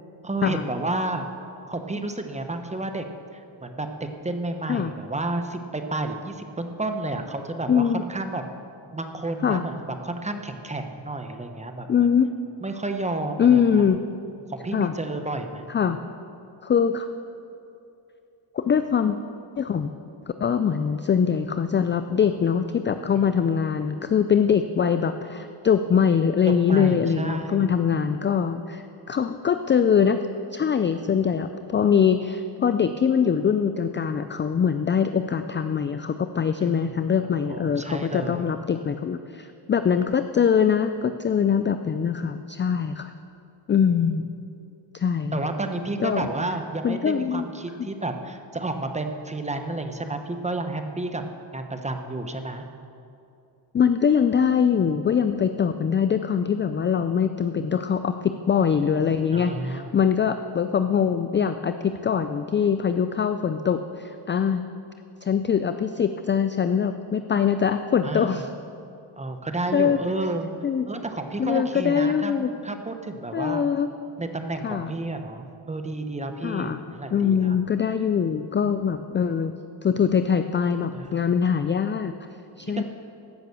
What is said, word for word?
เออเห็นแบบค่ะว่าของพี่รู้สึกยังไงบ้างที่ว่าเด็กเหมือนแบบเด็กเจนใหม่ๆแบบค่ะว่าสิบปลายๆหรือยี่สิบต้นๆเลยอ่ะเขาจะแบบว่าอืมค่อนข้างแบบบางคนนะเหมือนค่ะแบบค่อนข้างแข็งๆหน่อยอะไรเงี้ยแบบเหมือนอืมไม่ค่อยยอมอืมอะไรเงี้ยของพี่ค่ะมีเจอบ่อยไหมค่ะคือ ด้วยความที่ของก็เหมือนส่วนใหญ่เขาจะรับเด็กเนาะที่แบบเข้ามาทำงานคือเป็นเด็กวัยแบบจบใหม่หรืออะไรอย่างนี้เลจบใหม่ยอะไรใช่รับเข้ามาทำงานก็เขาก็เจอนะใช่ส่วนใหญ่อะพอมีพอเด็กที่มันอยู่รุ่นกลางๆอะเขาเหมือนได้โอกาสทางใหม่อะเขาก็ไปใช่ไหมทางเลือกใหม่โอ้อะเออเขาก็ใช่เลยจะต้องรับเด็กใหม่เข้ามาแบบนั้นก็เจอนะก็เจอนะแบบนั้นนะคะใช่ค่ะอืมใช่แต่ว่าตอนนี้พี่ก็ก็แบบว่ายังไม่มันก็ ได้มีความคิดที่แบบจะออกมาเป็นฟรีแลนซ์อะไรอย่างงี้ใช่ไหมพี่ก็ยังแฮปปี้กับงานประจำอยู่ใช่ไหมมันก็ยังได้อยู่ก็ยังไปต่อกันได้ด้วยความที่แบบว่าเราไม่จำเป็นต้องเข้าออฟฟิศบ่อยหรืออะไรอย่างเงี้อ๋อยมันก็ work from home อย่างอาทิตย์ก่อนที่พายุเข้าฝนตกอ่าฉันถืออภิสิทธิ์จะฉันแบบไม่ไปนะจ๊ะฝนอ่า ตก เออก็ได้ เออยู่เอออเออเออแต่ของพี่เออก็โอเคก็ได้อยู่นะถ้าถ้าพูดถึงแบบเว่าออในตำแหน่งของพี่ค่ะ อะเนาะเออดีดีแล้วพี่ค่ะแบบนี้แหละอืมดีแล้วก็ได้อยู่ก็แบบเออถูๆไถ่ๆไปแบบงานมันหายากใช่ไหมพี่ก็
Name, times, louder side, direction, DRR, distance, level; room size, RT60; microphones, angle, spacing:
voice 1, 0.2-1.3 1.7-3.0 3.3-8.4 8.9-12.1 12.6-13.9 14.3-15.7 23.1-23.6 26.5-27.7 36.6-36.9 37.4-38.4 45.3-51.2 51.5-52.6 59.3-60.0 68.0-68.5 69.2-70.5 70.9-73.6 74.2-77.6 80.9-81.3 82.7-82.8, right 2 dB, 15° right, 6 dB, 1.0 m, -31 dB
voice 2, 7.7-8.0 9.4-9.6 11.9-12.3 13.4-14.0 14.7-14.9 15.7-16.0 16.6-17.1 18.5-19.2 19.6-19.9 20.4-30.2 30.5-43.1 43.7-44.3 44.9-45.4 46.0-46.3 46.8-47.4 53.7-64.6 65.2-68.5 69.7-70.0 70.6-70.9 71.4-72.5 73.3-73.9 74.6-74.9 76.4-76.8 77.1-79.5 79.8-82.1 82.6-82.8, left 7 dB, 25° left, 9 dB, 0.4 m, -23 dB
15.0 x 5.8 x 6.9 m, 2.7 s
cardioid pair, 85°, 49 cm